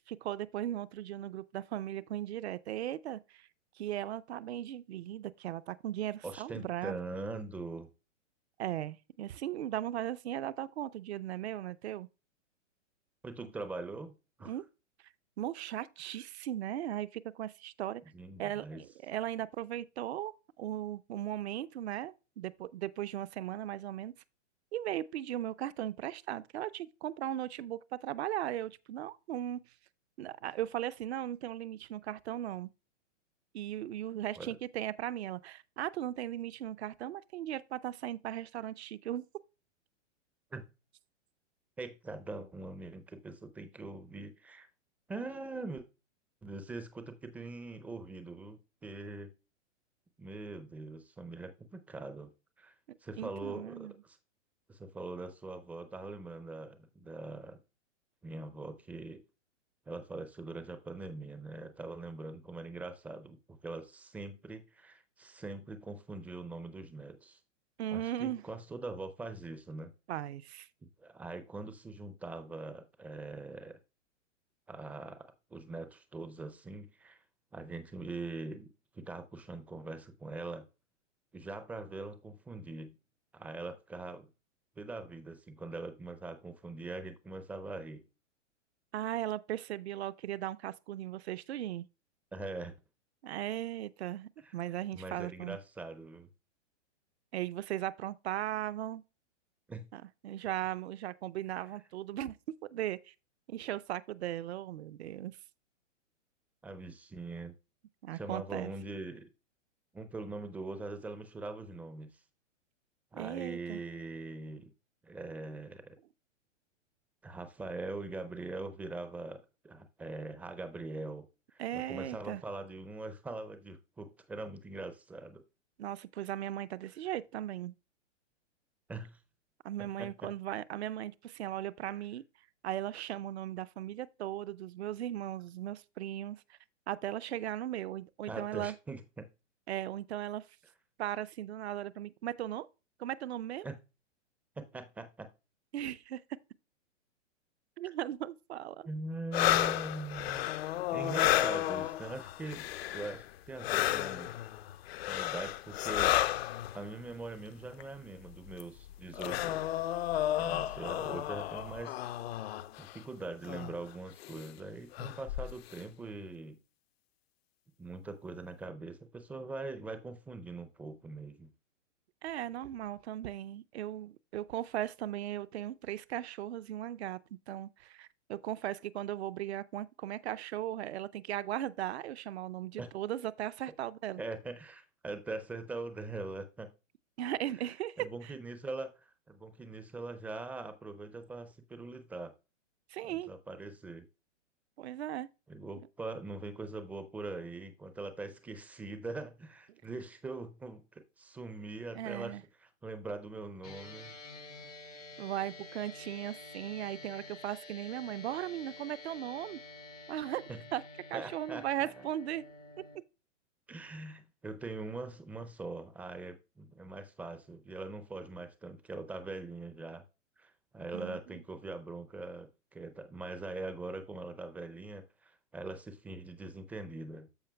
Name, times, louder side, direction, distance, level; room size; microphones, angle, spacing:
voice 1, 0.1-3.5 3.8-7.0 8.6-12.1 14.4-14.6 15.4-18.0 18.4-24.1 24.7-29.6 30.2-32.7 33.5-39.3 52.9-53.9 67.8-68.4 70.1-70.7 88.9-91.9 93.2-95.6 97.3-99.0 99.9-102.4 102.7-103.1 103.5-105.4 108.0-108.7 113.1-113.8 121.6-122.4 125.8-127.7 129.6-132.2 132.6-136.4 136.9-138.7 139.7-140.5 141.0-142.7 143.0-143.7 145.7-146.4 147.8-148.9 172.2-177.2 177.5-184.2 187.2-188.3 192.9-193.3 194.8-195.3 201.9-202.4 205.2-209.6 210.1-210.4 210.7-210.8 211.1-212.4 220.9-221.2, right 12 dB, 60° right, 0.6 m, -37 dB
voice 2, 6.2-7.9 13.2-14.6 18.1-18.8 34.4-34.6 40.5-40.6 41.8-44.7 45.1-45.8 46.4-49.3 50.2-52.3 52.6-52.7 53.0-54.2 54.7-57.6 58.2-59.2 59.9-67.4 67.9-69.9 70.8-73.8 74.7-77.2 77.5-78.7 78.9-80.7 81.3-83.0 83.3-84.3 84.8-88.0 92.3-92.7 94.4-94.5 94.9-96.3 99.7-99.9 106.6-107.5 108.1-109.3 109.9-112.2 113.1-114.7 115.0-116.0 117.2-125.4 128.9-129.2 129.8-130.3 131.9-132.0 138.3-139.3 143.6-143.8 144.6-145.3 148.8-150.5 150.9-154.3 155.1-156.2 156.7-159.6 160.4-162.0 162.8-166.6 167.8-171.5 182.8-182.9 184.2-186.7 188.0-192.3 193.0-194.0 195.5-202.4 202.8-204.2 210.5-210.6 211.1-212.0 213.7-220.0 220.4-227.3, right 3 dB, 5° right, 0.4 m, -42 dB
sound 1, 149.3-153.3 153.6-156.8 157.8-157.9 158.3-163.0 163.4-163.8 164.2-164.4 164.9-165.7, left 13 dB, 55° left, 0.5 m, -32 dB
sound 2, 203.6-212.9, left 2 dB, 90° left, 3.7 m, -49 dB
13.5 x 4.9 x 2.2 m
hypercardioid pair, 130°, 37 cm